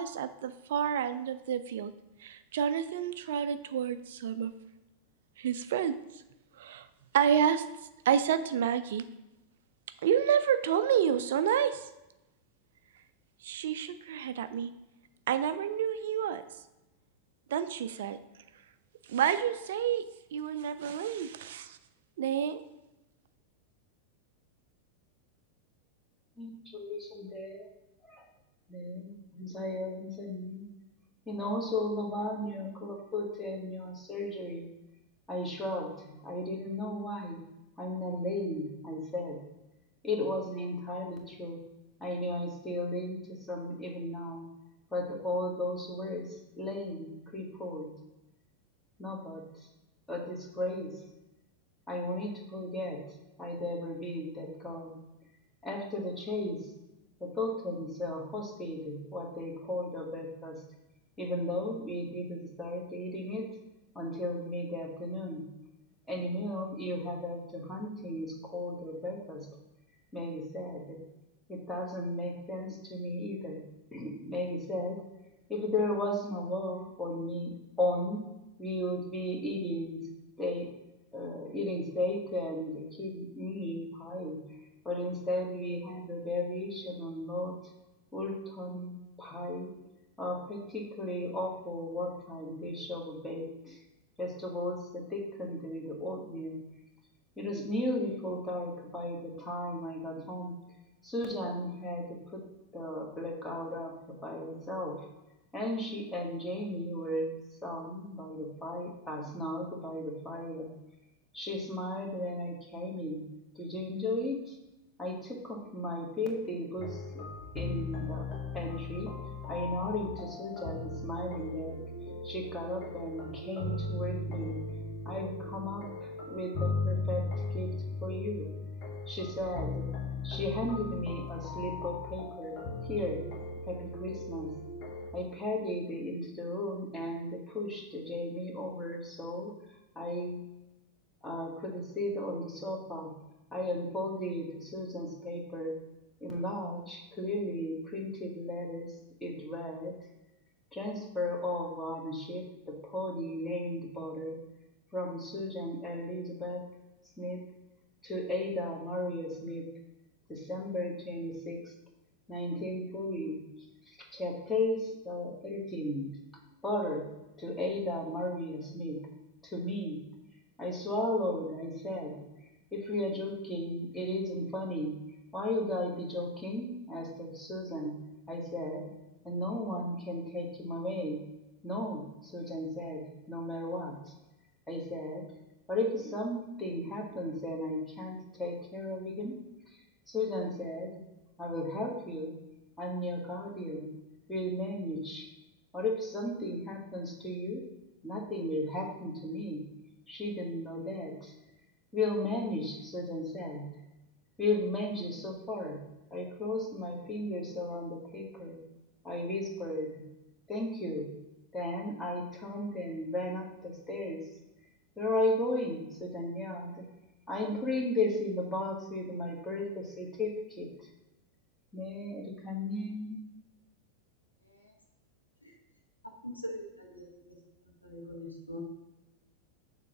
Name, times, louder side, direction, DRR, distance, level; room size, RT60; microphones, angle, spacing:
voice 1, 0.0-1.9 2.2-4.5 5.4-6.0 6.6-6.9 7.1-7.6 8.1-9.0 10.0-11.9 13.4-14.7 15.3-16.4 17.5-18.2 19.1-20.0 20.3-21.8 22.2-22.6, right 9 dB, 60° right, 12 dB, 0.4 m, -29 dB
voice 2, 26.4-27.7 28.0-28.2 28.7-30.7 31.3-34.7 35.3-37.4 37.8-39.4 40.0-41.6 42.0-44.4 44.9-47.9 49.0-49.7 50.1-51.0 51.9-53.0 53.4-55.0 55.6-56.7 57.2-60.6 61.2-63.5 63.9-65.5 66.1-69.5 70.1-71.0 71.5-73.6 73.9-75.1 75.5-78.2 78.6-80.1 80.4-80.7 81.1-84.4 84.8-87.6 88.1-89.7 90.2-93.8 94.2-96.6 97.4-100.6 101.0-102.5 102.7-105.0 105.5-107.4 107.6-110.7 111.3-113.3 113.5-114.5 115.0-117.3 117.5-118.3 118.5-119.2 119.5-121.8 122.2-124.6 125.0-127.7 128.0-128.5 129.1-129.9 130.2-132.6 132.9-133.3 133.7-134.6 135.1-140.4 141.2-143.1 143.5-145.7 146.2-150.0 150.7-154.4 154.9-156.7 157.2-157.4 158.0-159.7 160.3-161.7 162.3-163.5 163.8-166.1 166.6-167.1 167.4-169.0 169.4-170.0 170.6-172.3 172.7-175.0 175.3-178.0 178.3-178.9 179.2-181.2 181.6-184.1 184.7-185.3 185.7-189.8 190.1-191.0 191.4-192.4 192.8-193.9 194.3-195.3 195.7-197.7 198.0-199.6 200.1-201.3 201.9-203.7 204.4-205.8 206.1-208.6 209.0-210.1 210.5-211.1 211.5-214.3 215.0-216.9 217.3-220.9 221.7-223.3, left 1 dB, 10° left, -1 dB, 1.5 m, -35 dB
sound 1, 116.8-135.1, left 3 dB, 40° left, 1.0 m, -38 dB
voice 3, 226.2-227.4 227.6-228.6, equal, 85° left, 0 dB, 1.2 m, -43 dB
6.8 x 2.9 x 5.9 m, 0.95 s
figure-of-eight pair, 90°, 0 cm